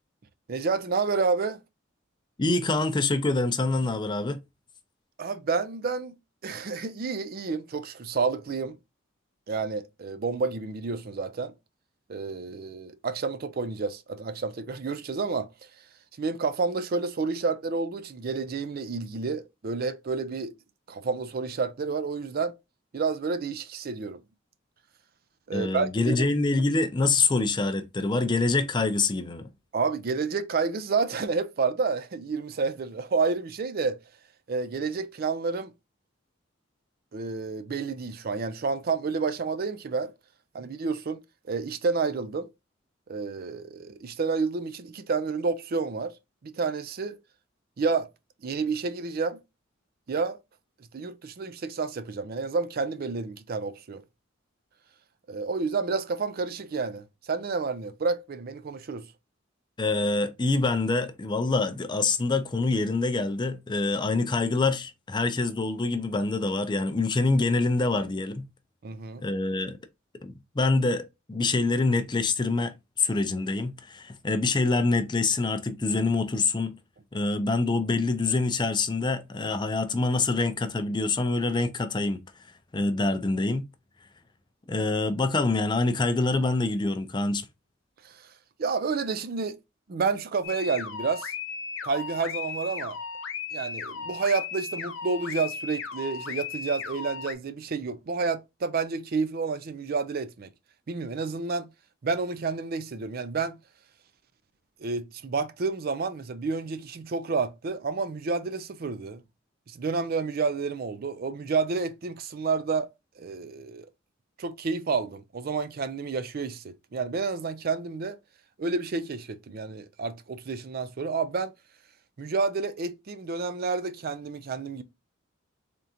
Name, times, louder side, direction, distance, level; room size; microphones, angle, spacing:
voice 1, 0.5-1.6 5.2-6.1 6.4-8.8 9.5-11.5 12.1-15.5 16.2-20.5 20.9-22.5 22.9-24.2 25.5-26.3 29.7-34.0 34.5-35.7 37.1-40.1 40.5-41.2 41.5-42.5 43.1-46.1 46.4-47.2 47.8-48.1 48.4-49.4 50.1-50.4 50.9-54.0 55.3-59.1 68.8-69.2 88.0-88.3 88.6-89.6 89.9-91.3 91.8-93.0 93.5-100.5 100.9-101.7 102.0-103.6 104.8-109.2 109.7-112.9 113.2-113.9 114.4-118.2 118.6-121.5 122.2-124.8, right 4 dB, 50° right, 0.4 m, -29 dB
voice 2, 2.4-4.4 25.5-29.5 59.8-68.4 69.2-69.8 70.2-72.7 73.0-76.8 77.1-82.2 82.7-83.6 84.7-87.4, left 3 dB, 25° left, 0.4 m, -25 dB
Alarm Off The Hook, 90.4-97.3, left 5 dB, 70° left, 0.7 m, -36 dB
3.8 x 3.5 x 2.8 m
head